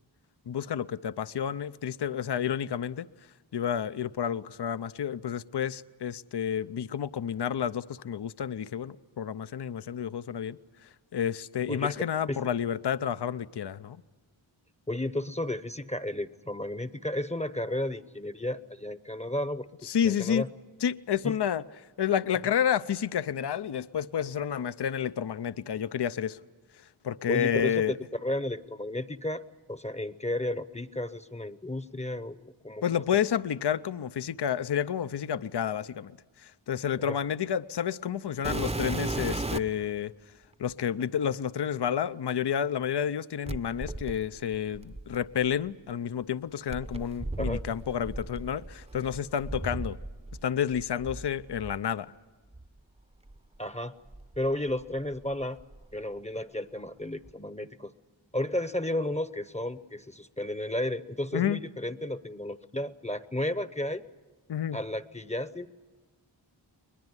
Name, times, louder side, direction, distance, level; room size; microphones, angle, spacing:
voice 1, 0.5-3.1 3.5-10.6 11.1-14.0 19.8-20.4 20.8-21.6 22.0-26.4 27.0-28.0 32.8-36.1 36.4-40.1 40.6-50.0 50.4-52.1 61.3-61.6 64.5-64.8, left 8 dB, 60° left, 0.7 m, -30 dB
voice 2, 14.9-20.5 21.2-21.3 27.3-29.4 29.7-32.8 37.1-37.2 47.4-47.6 53.6-53.9 54.4-55.6 55.9-57.9 58.3-64.0 64.7-65.7, left 1 dB, 15° left, 0.9 m, -33 dB
sound 1, 38.4-39.8 40.7-40.8 43.5-45.5 46.7-50.4 50.7-51.8 52.5-52.7 53.3-53.4 54.1-55.2 55.4-55.9 57.3-57.4, right 2 dB, 15° right, 0.7 m, -36 dB
21.5 x 21.0 x 9.7 m
wide cardioid pair, 45°, 47 cm